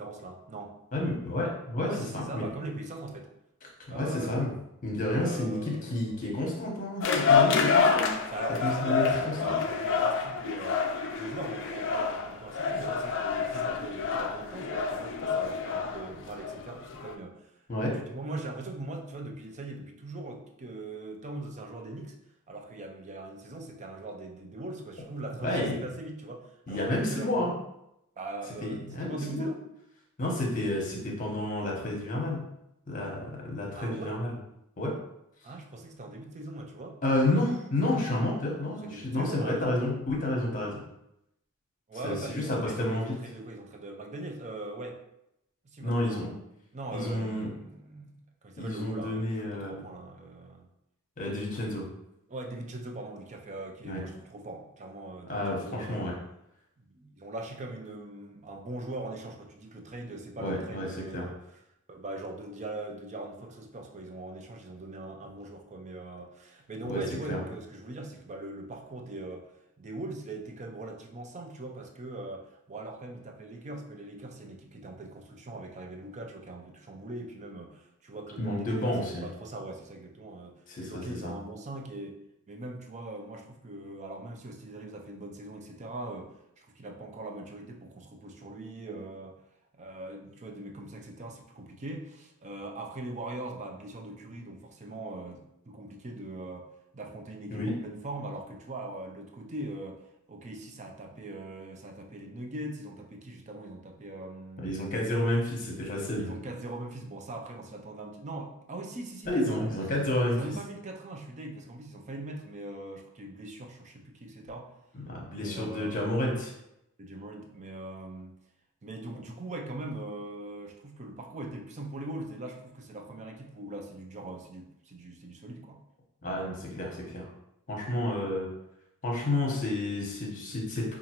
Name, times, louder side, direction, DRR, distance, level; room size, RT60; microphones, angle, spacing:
voice 1, 0.0-0.7 1.9-3.3 3.9-4.4 5.1-6.0 8.3-17.5 17.8-22.1 22.5-27.6 28.2-29.6 33.7-34.2 35.4-37.0 38.8-39.6 41.9-45.0 45.6-46.2 46.7-50.7 52.3-56.0 56.8-61.4 61.9-69.5 69.8-82.2 82.5-89.4 89.7-96.7 96.9-100.0 100.3-104.7 106.2-109.7 110.3-114.7 115.3-116.1 117.0-118.3 118.8-125.8, right 2 dB, 35° right, 2 dB, 0.5 m, -41 dB
voice 2, 0.9-2.4 3.9-4.5 4.8-8.2 8.6-9.6 17.7-17.9 25.4-25.8 26.7-27.5 28.6-29.5 30.2-32.4 32.9-34.4 34.8-34.9 37.0-40.8 42.0-43.1 45.8-46.3 46.9-47.5 48.6-49.8 51.2-51.8 53.8-54.0 55.3-56.1 60.4-60.9 61.1-61.3 66.8-67.0 67.3-67.4 78.4-79.2 80.7-81.3 97.5-97.7 104.6-106.3 109.2-110.5 115.0-116.5 126.2-127.3 127.7-128.5 129.0-131.0, left 1 dB, 35° left, -1 dB, 1.0 m, -30 dB
sound 1, 7.0-17.1, left 5 dB, 60° left, 0.4 m, -28 dB
5.2 x 2.5 x 2.9 m, 0.83 s
head